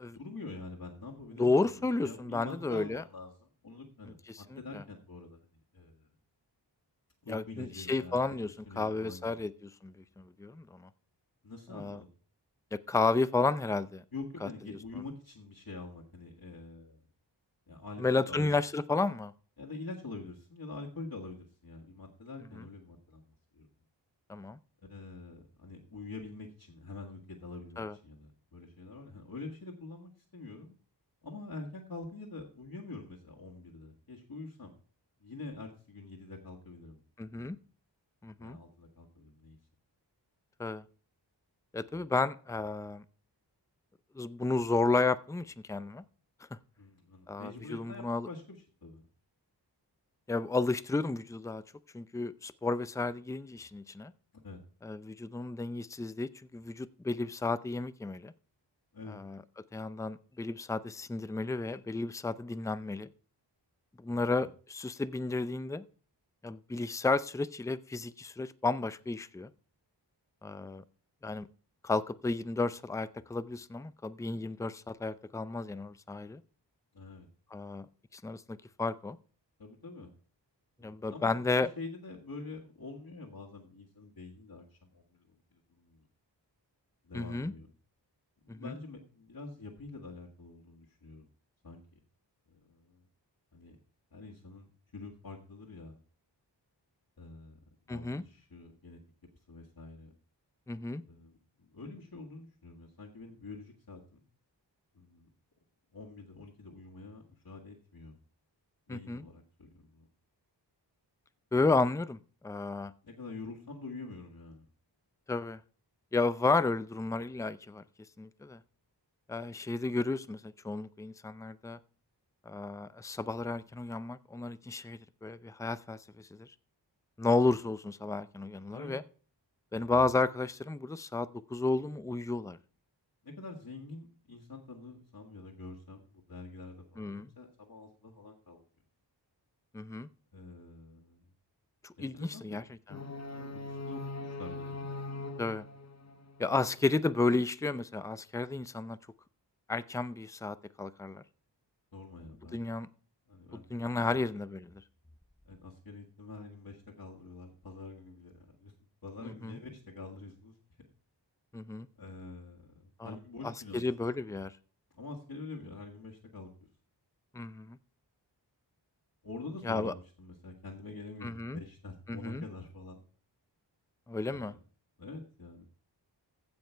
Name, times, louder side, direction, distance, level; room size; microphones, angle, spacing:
voice 1, 0.1-5.4 5.7-6.1 7.2-8.2 8.7-9.5 11.4-12.1 14.1-17.0 17.7-18.6 19.6-23.2 23.5-23.7 24.9-30.8 31.2-34.7 35.2-37.0 37.3-37.5 38.4-39.6 46.8-49.0 54.4-54.6 58.9-59.2 64.1-64.5 76.9-77.3 79.6-80.1 80.8-85.2 85.8-86.1 87.1-87.7 88.4-91.3 91.6-91.8 92.5-93.0 93.5-93.8 94.1-94.7 94.9-95.9 97.2-97.6 97.9-99.0 99.5-100.1 101.1-104.2 104.9-105.3 105.9-108.2 108.9-110.1 113.0-114.7 128.7-129.0 133.2-138.6 140.3-141.2 142.0-142.6 143.3-144.9 151.9-152.6 153.3-154.2 155.5-158.7 159.0-160.9 162.0-164.2 164.9-166.5 169.2-173.0 174.3-174.6 175.0-175.6, left 3 dB, 55° left, 1.7 m, -46 dB
voice 2, 1.4-3.0 4.3-4.4 4.7-4.8 7.3-8.5 8.8-10.8 11.7-12.0 12.7-14.0 14.4-14.5 18.0-19.3 24.3-24.6 27.8-28.0 37.2-37.6 38.2-38.6 40.6-40.8 41.7-43.0 44.2-46.0 47.3-48.3 50.3-51.6 51.9-54.1 54.8-58.3 59.1-59.4 59.7-63.1 64.0-65.8 66.4-69.5 70.4-70.8 71.2-71.5 71.8-76.4 77.5-77.9 78.1-79.2 80.8-81.7 87.1-87.5 88.5-88.7 97.9-98.2 100.7-101.0 108.9-109.2 111.5-112.9 115.3-115.6 116.1-117.8 118.2-118.6 119.3-121.8 122.5-126.0 126.3-126.5 127.2-129.0 129.7-132.6 137.0-137.3 139.7-140.1 141.8-142.6 142.9-143.0 145.4-145.6 146.4-149.0 149.7-151.2 152.5-152.9 153.5-154.7 159.2-159.6 161.5-161.9 163.0-163.1 163.4-164.5 167.3-167.8 169.6-169.9 171.2-171.6 172.1-172.4 174.1-174.5, left 3 dB, 10° left, 0.4 m, -32 dB
Great echoing foghorn, 142.9-146.9, left 2 dB, 35° left, 0.8 m, -41 dB
15.0 x 5.3 x 4.5 m
wide cardioid pair, 75°, 43 cm